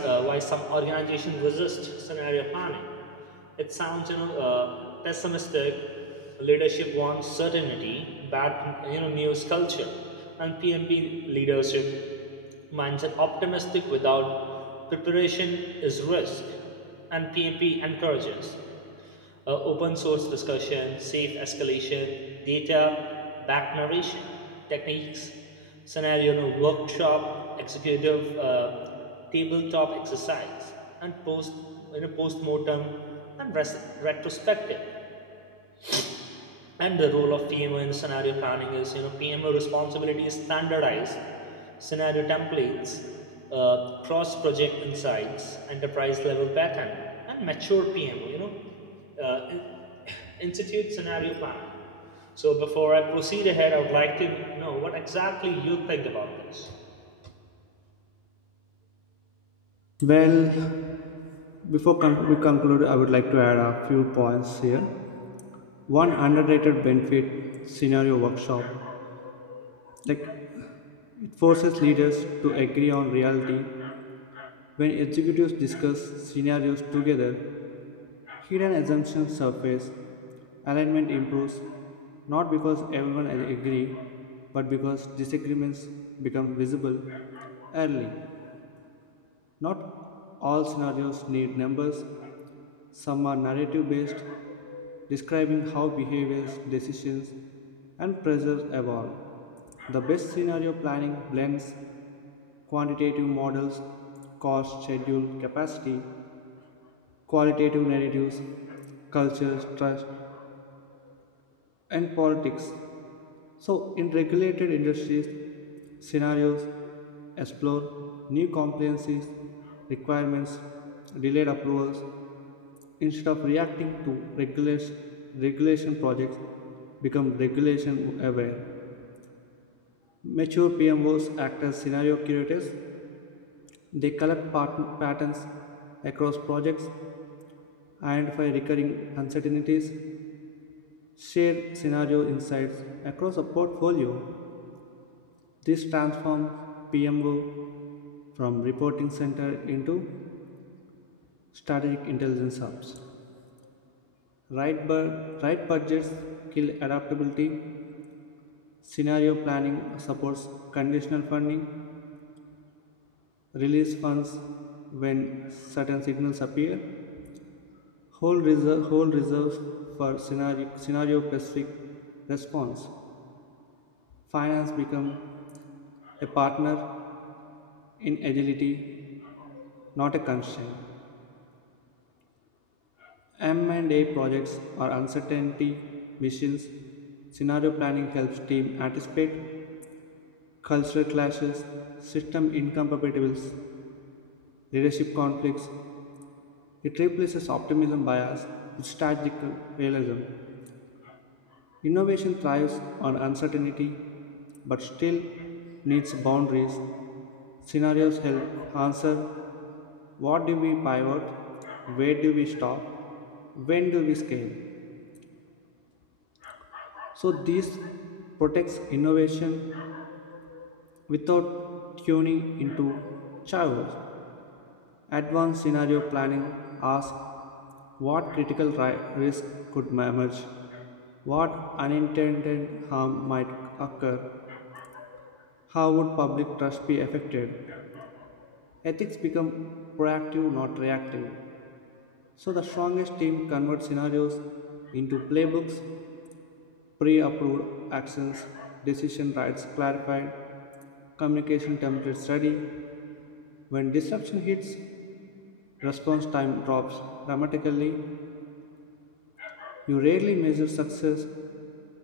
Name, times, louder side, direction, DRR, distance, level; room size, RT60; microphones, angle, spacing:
voice 1, 0.0-2.9 3.6-5.8 6.4-9.9 10.4-11.9 12.7-14.3 14.9-16.4 17.1-18.5 19.5-23.0 23.4-24.3 24.7-25.3 25.9-27.3 27.6-28.7 29.3-30.7 31.0-32.9 33.4-34.8 35.8-36.1 36.8-41.2 41.8-43.0 43.5-47.0 47.3-48.5 49.2-49.6 50.1-51.7 52.4-56.7, right 2 dB, 45° right, 4 dB, 0.6 m, -27 dB
voice 2, 60.0-60.8 61.6-64.9 65.9-67.3 67.7-70.7 71.2-74.0 74.3-74.5 74.8-77.4 78.3-79.9 80.6-81.8 82.3-84.1 84.5-85.9 86.2-88.5 89.6-89.8 90.4-92.3 93.0-97.3 98.0-99.1 99.8-101.7 102.7-103.8 104.4-106.0 107.3-108.4 108.7-108.8 109.1-110.0 110.3-110.6 111.9-112.7 113.6-115.3 116.0-116.6 117.4-117.9 118.3-119.2 119.7-120.6 120.8-122.0 123.0-124.9 125.3-126.3 127.0-128.6 130.2-132.7 133.9-135.4 136.0-136.9 138.0-139.9 141.2-142.7 143.0-144.2 145.7-146.5 146.9-147.4 148.4-150.0 151.7-152.9 154.5-156.1 156.6-157.6 158.9-160.5 160.7-161.7 163.5-164.4 164.9-166.8 168.2-169.6 170.0-171.7 172.3-172.9 174.3-175.2 176.0-176.8 178.0-178.8 179.2-180.8 183.0-185.8 186.2-186.7 187.4-189.4 190.6-191.6 192.0-193.5 194.7-195.7 196.8-198.4 198.8-200.3 201.0-201.2 201.8-204.0 204.6-205.5 205.8-207.0 207.7-209.4 210.2-211.2 211.6-212.8 213.6-214.6 216.4-217.9 218.4-220.7 221.1-221.5 222.0-223.9 225.1-227.1 228.0-229.4 229.7-230.4 230.7-230.9 231.3-233.5 233.8-235.3 235.7-238.3 238.8-239.6 240.0-241.4 242.5-244.4 244.9-245.8 247.0-250.3 251.2-252.7 253.7-254.7 255.8-257.0 257.3-258.0 259.4-261.2, left 7 dB, 60° left, 8 dB, 0.7 m, -26 dB
17.5 x 7.4 x 9.0 m, 3.0 s
omnidirectional pair, 1.3 m